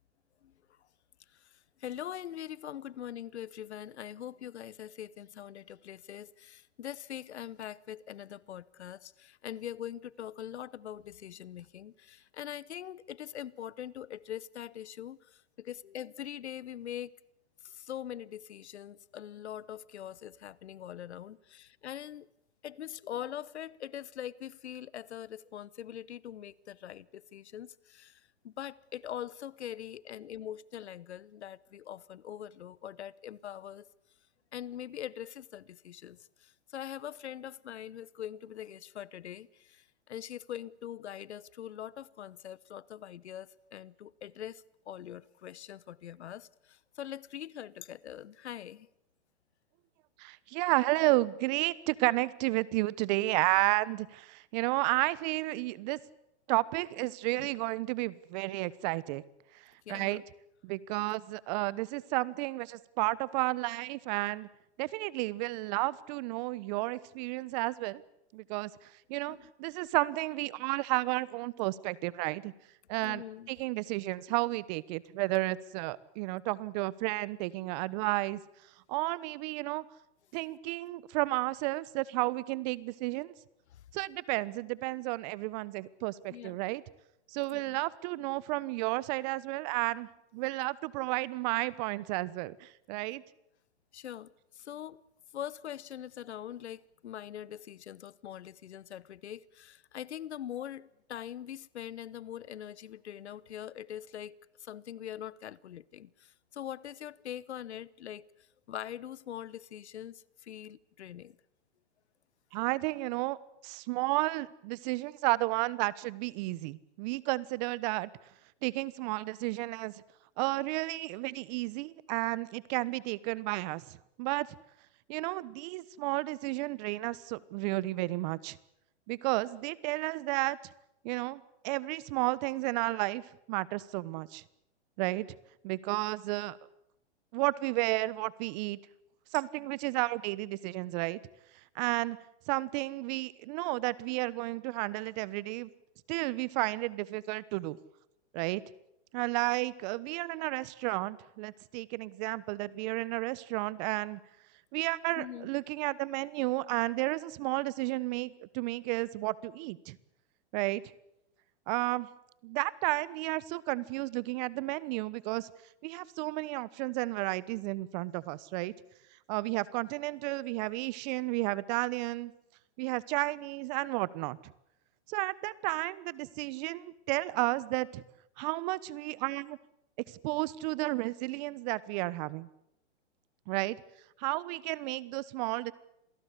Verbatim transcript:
Hello and very warm good morning to everyone. I hope you guys are safe and sound at your places. This week I'm back with another podcast and we are going to talk a lot about decision making. And I think it is important to address that issue because every day we make so many decisions, a lot of chaos is happening all around. And in amidst all of it, it is like we feel as a responsibility to make the right decisions, but it also carry an emotional angle that we often overlook or that empowers and maybe addresses the decisions. So I have a friend of mine who is going to be the guest for today, and she's going to guide us through a lot of concepts, lots of ideas, and to address all your questions what you have asked. So let's greet her together. Hi. Yeah, hello. Great to connect with you today. And, you know, I feel y- this topic is really going to be very exciting, Yeah. right? Because uh, this is something which is part of our life. And definitely, we'll love to know your experience as well. Because, you know, this is something we all have our own perspective, right? Uh, Mm-hmm. Taking decisions, how we take it, whether it's, uh, you know, talking to a friend, taking advice, or maybe, you know, thinking from ourselves that how we can take decisions. So it depends. It depends on everyone's ex- Yeah. perspective, right? So Yeah. we'll love to know from your side as well, and we'll love to provide my points as well, right? Sure. So, first question is around like minor decisions or small decisions that we take. I think the more time we spend and the more energy we drain out here, it is like something we are not calculating. So, what is your take on it? Like, why do small decisions feel draining? I think, you know, small decisions are the one that should be easy. We consider that taking small decision is uh, really very easy and it can be taken by us. But, you know, these small decisions drain us so, really very much because they tell us that, you know, every small things in our life matters so much, right? Because uh, what we wear, what we eat, something which is our daily decisions, right? And something we know that we are going to handle it every day, still we find it difficult to do, right? Uh, like uh, we are in a restaurant, let's take an example that we are in a restaurant and we are Mm-hmm. looking at the menu and there is a small decision make to make is what to eat, right? um, that time we are so confused looking at the menu because we have so many options and varieties in front of us, right? Uh, we have continental, we have Asian, we have Italian, we have Chinese, and whatnot. So at that time, the decision tell us that how much we are exposed to the resilience that we are having, right? How we can make those small decisions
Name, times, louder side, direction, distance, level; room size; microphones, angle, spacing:
voice 1, 1.8-17.1 17.6-22.3 22.6-28.2 28.4-33.8 34.5-48.9 57.4-57.5 59.9-60.2 69.3-69.4 73.0-73.5 86.3-86.6 87.5-87.8 93.9-94.3 94.5-95.0 95.3-108.3 108.7-111.4 155.2-155.5, left 10 dB, 75° left, 1.0 m, -43 dB
voice 2, 50.2-56.0 56.5-59.2 59.6-60.2 60.6-64.5 64.8-68.0 68.3-72.5 72.9-78.4 78.9-79.8 80.3-83.3 83.9-86.8 87.3-93.2 112.5-113.4 113.6-118.1 118.6-120.0 120.4-124.5 125.1-128.6 129.1-130.6 131.0-134.4 135.0-135.3 135.6-136.6 137.3-138.8 139.3-141.2 141.7-142.2 142.5-145.7 146.1-147.8 148.3-148.6 149.1-154.2 154.7-160.0 160.5-160.8 161.7-162.1 162.4-165.5 165.8-168.7 169.3-172.3 172.8-174.4 175.1-178.0 178.4-179.6 180.1-182.5 183.5-183.8 184.2-185.7, right 21 dB, 40° right, 1.2 m, -32 dB
27.5 x 18.0 x 8.3 m
hypercardioid pair, 130°, 34 cm